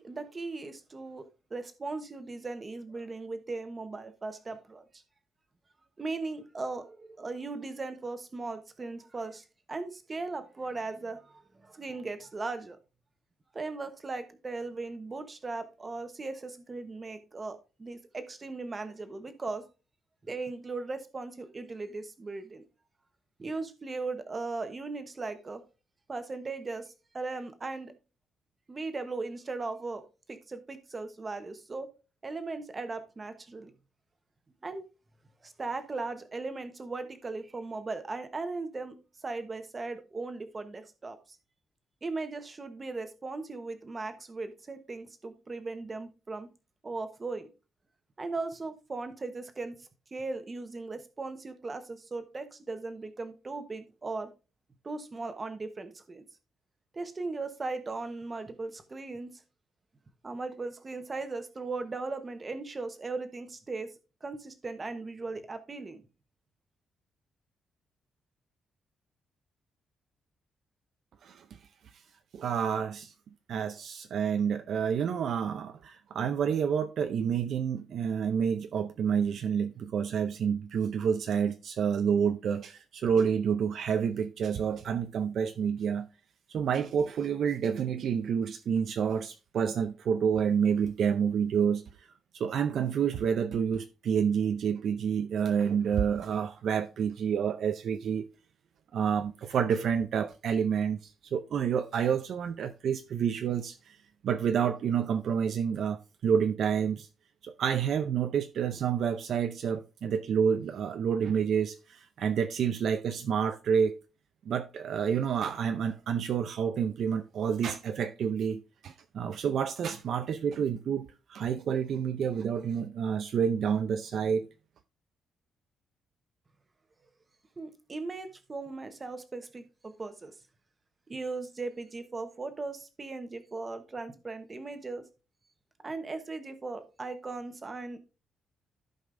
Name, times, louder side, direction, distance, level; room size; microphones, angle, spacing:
voice 1, 0.0-4.8 6.0-12.8 13.5-19.6 20.2-22.6 23.4-25.6 26.1-27.9 28.7-31.9 32.2-33.7 34.6-34.8 35.4-39.0 39.2-41.2 42.0-46.5 46.8-47.5 48.2-54.3 54.8-56.2 56.9-59.4 60.2-63.9 64.2-66.0 127.6-130.3 131.1-135.0 135.8-138.0, right 3 dB, 20° right, 1.0 m, -38 dB
voice 2, 72.3-73.1 73.5-86.1 86.5-92.1 92.3-98.3 98.9-104.0 104.2-107.1 107.4-114.0 114.5-124.5, right 7 dB, 50° right, 0.5 m, -29 dB
14.5 x 5.3 x 2.5 m
cardioid pair, 175°, 0 cm